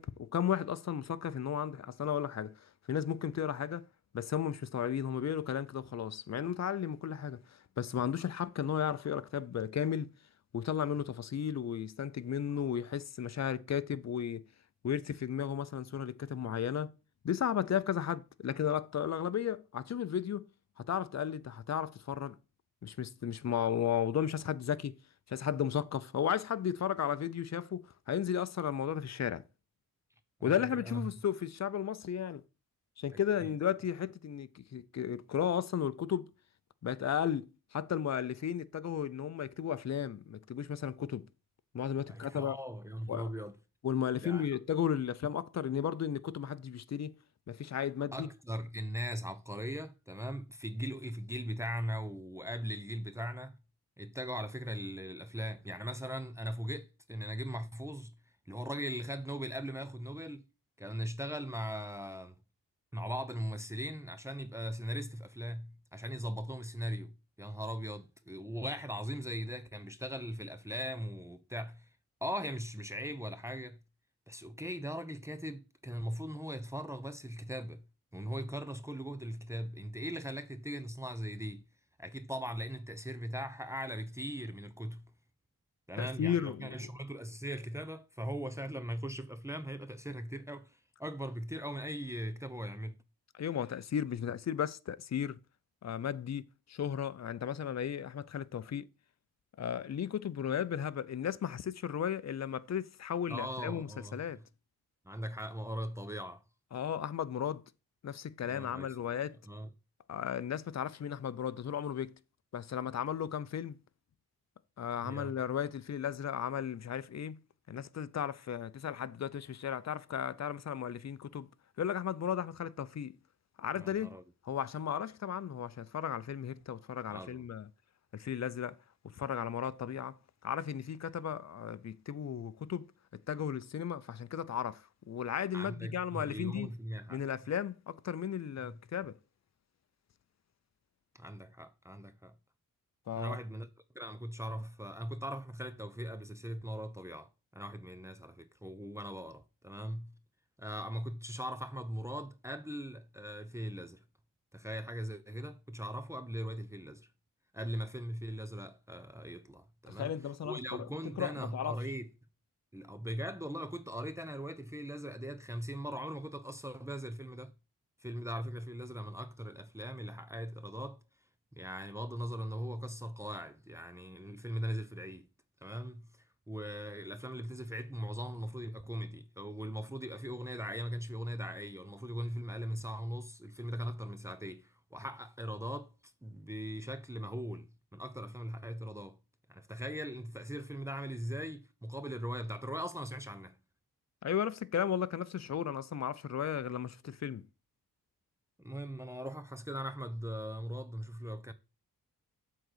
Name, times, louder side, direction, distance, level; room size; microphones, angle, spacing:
voice 1, 0.0-3.8 4.1-7.4 7.8-10.1 10.5-14.4 14.8-16.9 17.2-20.4 20.8-22.4 22.8-25.0 25.3-29.4 30.4-32.4 33.0-36.3 36.8-41.3 41.7-42.6 43.1-43.3 43.8-47.1 47.5-48.3 86.0-86.7 93.4-95.4 95.8-96.4 96.7-98.9 99.6-104.4 106.7-107.6 108.0-109.4 110.1-112.1 112.5-113.8 114.8-117.4 117.7-121.5 121.8-123.2 123.6-124.1 124.5-127.7 128.1-128.8 129.2-130.2 130.4-132.9 133.1-136.7 137.1-139.2 143.1-143.4 159.9-160.9 161.2-161.8 194.2-197.4, left 9 dB, 45° left, 0.6 m, -34 dB
voice 2, 30.4-31.1 33.4-33.5 42.1-43.5 44.2-44.5 48.1-53.6 54.0-58.2 58.5-60.4 60.8-62.4 62.9-67.1 67.4-71.9 72.2-73.8 74.3-77.8 78.1-81.6 82.0-85.0 85.9-93.0 103.3-104.2 105.0-106.4 108.4-109.0 109.5-109.7 115.0-115.3 123.8-124.2 127.1-127.5 135.5-137.2 138.6-138.8 141.1-142.3 143.2-143.7 143.9-150.1 150.6-154.0 154.5-157.1 157.5-162.1 162.7-167.5 168.0-171.0 171.5-175.3 175.6-176.1 176.5-189.2 189.5-193.5 198.6-201.5, equal, 10° right, 0.7 m, -40 dB
7.6 x 4.0 x 6.3 m
cardioid pair, 60°, 37 cm